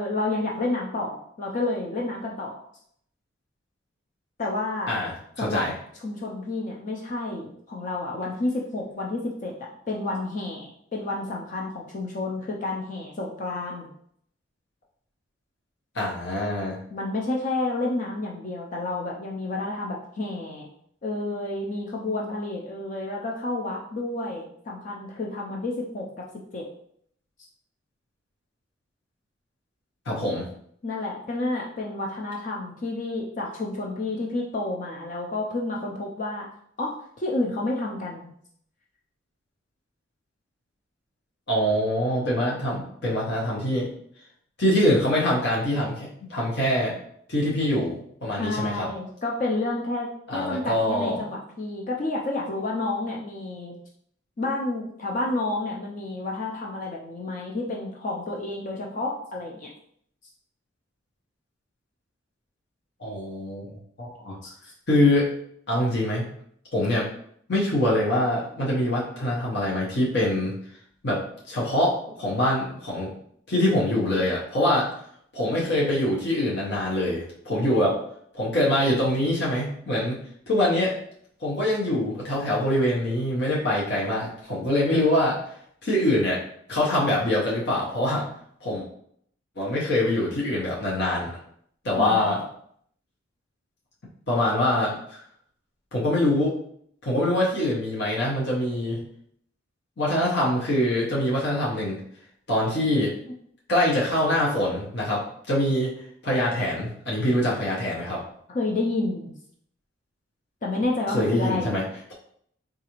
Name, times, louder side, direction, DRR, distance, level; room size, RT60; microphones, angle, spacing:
voice 1, 0.0-2.6 4.4-5.0 5.4-5.7 6.0-13.9 16.9-20.7 21.0-26.1 26.5-26.7 30.8-36.5 36.8-38.3 48.4-53.7 54.4-59.7 64.4-64.7 92.0-92.4 108.5-109.3 110.6-111.8, left 2 dB, 40° left, -2 dB, 0.4 m, -30 dB
voice 2, 4.9-5.7 15.9-16.8 30.1-30.4 41.5-43.9 44.6-47.0 47.3-48.9 50.3-51.2 63.0-63.7 64.0-64.4 64.9-65.3 65.7-66.2 66.7-67.1 67.5-70.5 71.0-71.2 71.5-73.1 73.5-74.9 75.3-78.0 78.3-80.2 80.5-80.9 81.4-85.4 85.8-86.4 86.7-88.2 88.6-88.8 89.6-91.3 91.8-92.4 94.3-95.2 95.9-96.6 97.0-99.0 100.0-102.0 102.5-103.1 103.7-105.9 106.2-108.2 111.1-111.8, left 1 dB, 55° left, -6 dB, 0.9 m, -24 dB
3.9 x 2.4 x 2.9 m, 0.67 s
head